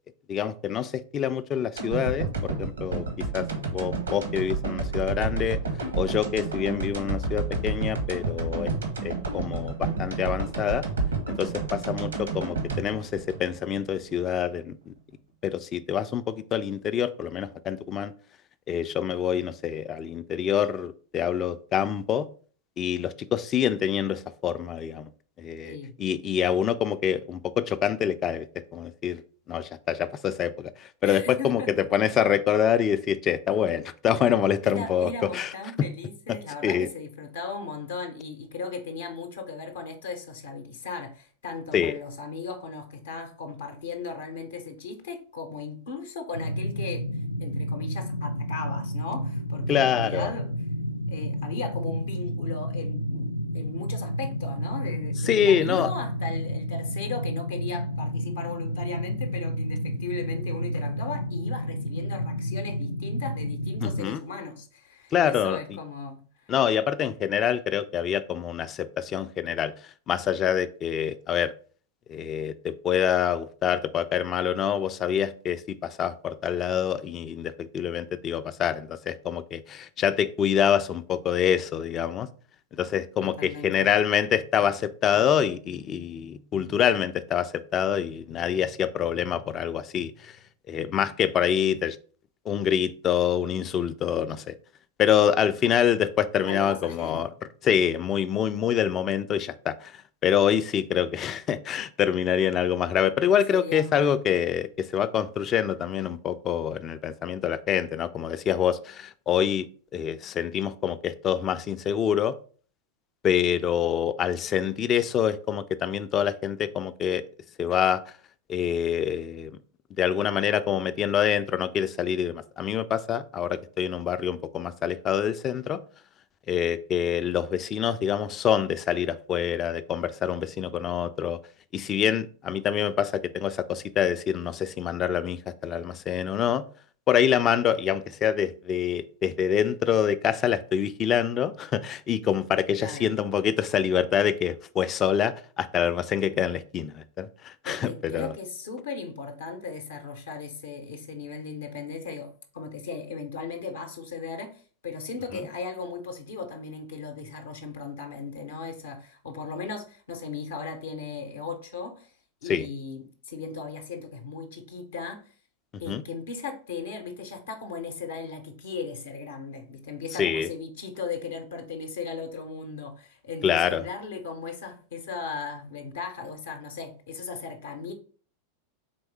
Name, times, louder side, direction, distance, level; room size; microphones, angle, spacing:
voice 1, 0.3-3.5 3.7-5.6 5.9-8.7 9.0-10.8 11.3-14.9 15.4-18.1 18.7-22.3 22.8-25.1 25.4-28.5 28.7-29.2 29.5-35.5 35.8-35.9 36.3-36.4 36.6-36.9 41.7-41.9 49.7-50.3 55.2-55.9 63.8-64.2 65.1-65.6 66.5-69.7 70.1-71.5 72.1-82.3 82.7-90.4 90.7-92.0 92.5-94.5 95.0-97.3 97.6-112.4 113.2-117.2 117.6-118.0 118.5-119.6 120.0-125.8 126.5-131.4 131.7-136.6 137.1-148.3 162.5-162.7 165.9-166.0 170.2-170.5 173.4-173.8, left 9 dB, 30° left, 0.3 m, -26 dB
sound 1, 1.8-14.0 14.4-14.5, right 3 dB, 75° right, 0.8 m, -30 dB
voice 2, 25.6-25.9 31.0-31.7 34.6-47.1 47.4-50.5 51.1-66.5 83.2-83.9 96.5-97.3 103.5-104.2 142.8-143.1 147.6-162.1 162.4-165.2 165.8-177.9, left 5 dB, 60° left, 0.6 m, -37 dB
sound 2, 46.3-64.0, equal, 90° right, 0.4 m, -30 dB
4.5 x 3.2 x 3.1 m
figure-of-eight pair, 90°, 0 cm